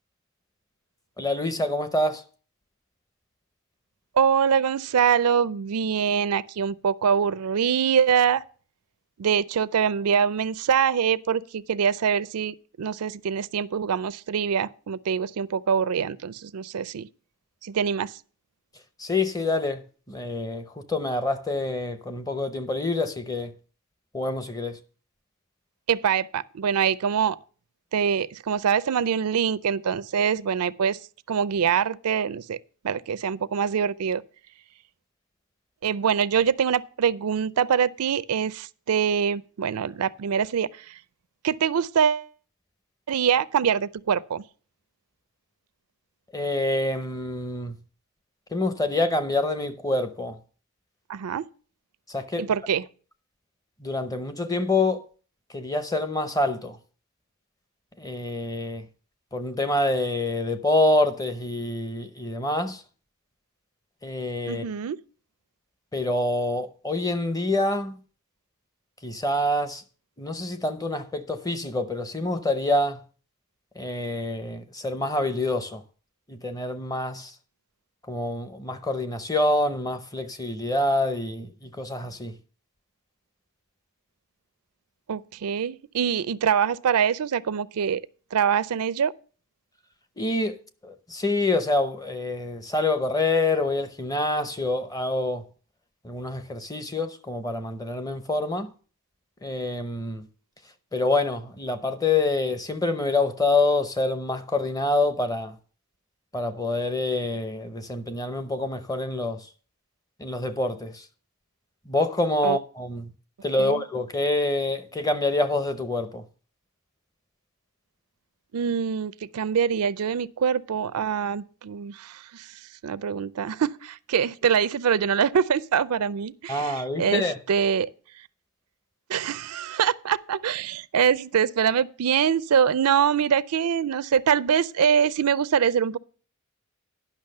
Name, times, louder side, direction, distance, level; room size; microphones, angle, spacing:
voice 1, 1.2-2.2 19.0-23.5 24.1-24.8 46.3-47.8 48.5-50.4 52.1-52.5 53.8-55.0 55.5-56.8 58.0-58.9 59.3-62.8 64.0-64.7 65.9-68.0 69.0-69.8 70.2-73.0 73.8-75.8 76.3-77.3 78.1-82.4 90.2-90.6 90.8-95.5 96.0-98.7 99.4-100.3 100.9-105.6 106.3-109.5 110.2-111.0 111.9-113.1 113.4-116.2 126.5-127.4, left 2 dB, 15° left, 0.7 m, -26 dB
voice 2, 4.2-8.4 9.2-17.1 17.6-18.1 25.9-27.4 27.9-31.0 31.3-32.6 32.8-34.2 35.8-40.9 41.4-42.3 43.1-44.4 51.1-51.4 52.4-52.8 64.5-65.0 85.1-88.0 88.3-89.1 112.4-112.6 113.6-113.8 118.5-122.5 122.8-127.2 127.5-127.9 129.1-136.0, right 7 dB, 85° right, 0.4 m, -24 dB
10.5 x 6.0 x 6.5 m
head